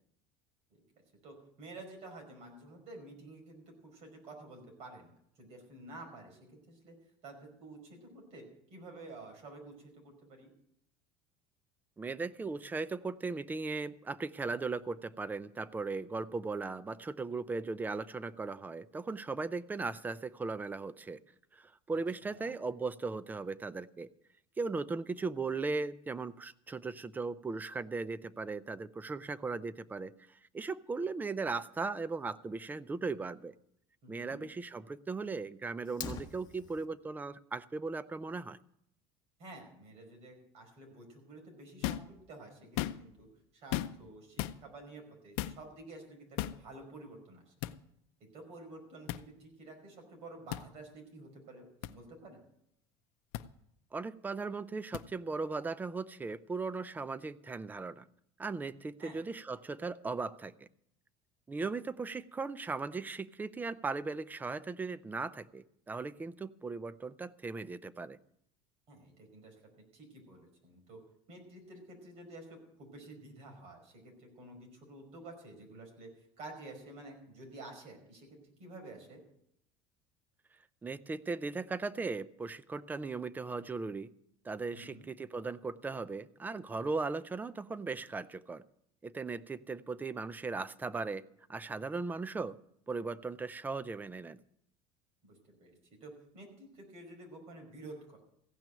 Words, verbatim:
ঠিক আছে, তো মেয়েরা যেটা হয় যে মাঝে মধ্যে মিটিংয়ে কিন্তু খুব সহজে কথা বলতে পারে না। যদি আসলে না পারে সেক্ষেত্রে আসলে তাদেরকে উৎসাহিত করতে কিভাবে আ সবাইকে উৎসাহিত করতে পারি? মেয়েদেরকে উৎসাহিত করতে মিটিংয়ে আপনি খেলাধুলা করতে পারেন। তারপরে গল্প বলা বা ছোট গ্রুপে যদি আলোচনা করা হয়, তখন সবাই দেখবেন আস্তে, আস্তে খোলামেলা হচ্ছে। পরিবেশটাতে হ্যাঁ, অভ্যস্ত হতে হবে তাদেরকে। কেউ নতুন কিছু বললে যেমন স ছোট, ছোট পুরস্কার দেয়া যেতে পারে, তাদের প্রশংসা করা যেতে পারে। এসব করলে মেয়েদের আস্থা এবং আত্মবিশ্বাস দুটোই বাড়বে। মেয়েরা হুম। বেশি সম্পৃক্ত হলে গ্রামের অন্যদিকেও কি পরিবর্তন আ আসবে বলে আপনার মনে হয়? হ্যাঁ, মেয়েরা যদি আসলে বৈঠকগুলোতে বেশি সম্পৃক্ত হয় সেক্ষেত্রে কিন্তু স্বাস্থ্য, শিক্ষা বা নিরাপত্তা এই সব দিকে আসলে কিন্তু একটা ভালো পরিবর্তন আসে। এই তো পরিবর্তন যদি টিকিয়ে রাখতে সবচেয়ে বড় বাধাটা আসলে কি হতে পারে বলতে পারেন? অনেক বাধার মধ্যে সবচেয়ে বড় বাধাটা হচ্ছে পুরনো সামাজিক ধ্যান ধারণা আর নেতৃত্বে হ্যাঁ, যদি স্বচ্ছতার অভাব থাকে। নিয়মিত প্রশিক্ষণ, সামাজিক স্বীকৃতি আর পারিবারিক সহায়তা যদি না থাকে, তাহলে কিন্তু পরিবর্তনটা থেমে যেতে পারে। হ্যাঁ, এটা কিন্তু আসলে আপনি ঠিকই বলেছেন। তো নেতৃত্বের ক্ষেত্রে যদি আসলে খুব বেশি দ্বিধা হয় সেক্ষেত্রে কোনো কি ছোট উদ্যোগ আছে যেগুলো আসলে কাজে আসে? মানে যদি আসে আরকি সেক্ষেত্রে কিভাবে আসে? নেতৃত্বের দ্বিধা কাটাতে প্রশিক্ষণটা নিয়মিত হওয়া জরুরি। তাদের হুম, হুম। স্বীকৃতি প্রদান করতে হবে। আর ঘরোয়া আলোচনাও তখন বেশ কার্যকর। এতে নেতৃত্বের প্রতি মানুষের আস্থা বাড়ে, আর সাধারণ মানুষও পরিবর্তনটা সহজে মেনে নেন। বুঝতে পেরেছি। তো নেতৃত্ব কেউ যদি গোপনে বিরোধ করে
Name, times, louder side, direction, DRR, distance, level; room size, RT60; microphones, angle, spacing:
voice 1, 1.2-5.1 5.4-6.4 6.7-6.9 7.2-8.4 8.7-10.5 21.9-22.6 34.0-34.4 39.4-43.3 43.5-47.5 48.2-52.4 59.0-59.2 68.9-69.6 69.9-71.0 71.3-76.1 76.4-78.3 78.6-79.2 84.7-85.1 95.2-98.2, right 2 dB, 55° right, 2 dB, 5.2 m, -51 dB
voice 2, 12.0-21.2 21.5-24.1 24.6-33.5 34.1-38.6 53.9-58.0 58.4-60.7 61.5-68.2 80.8-84.1 84.4-88.6 89.0-91.2 91.5-92.6 92.9-94.4, right 4 dB, 15° right, 18 dB, 0.4 m, -38 dB
Fire, 35.8-36.8, left 7 dB, 35° left, 1.3 m, -43 dB
sound 1, 41.8-42.1 42.6-43.2 43.7-44.1 44.4-44.6 45.4-45.6 46.4-46.6 47.6-47.8 49.1-49.2 50.5-50.7 51.8-51.9 53.3-53.4 54.9-55.0, left 14 dB, 75° left, 0.6 m, -35 dB
15.5 x 6.0 x 9.0 m, 0.74 s
cardioid pair, 130°, 13 cm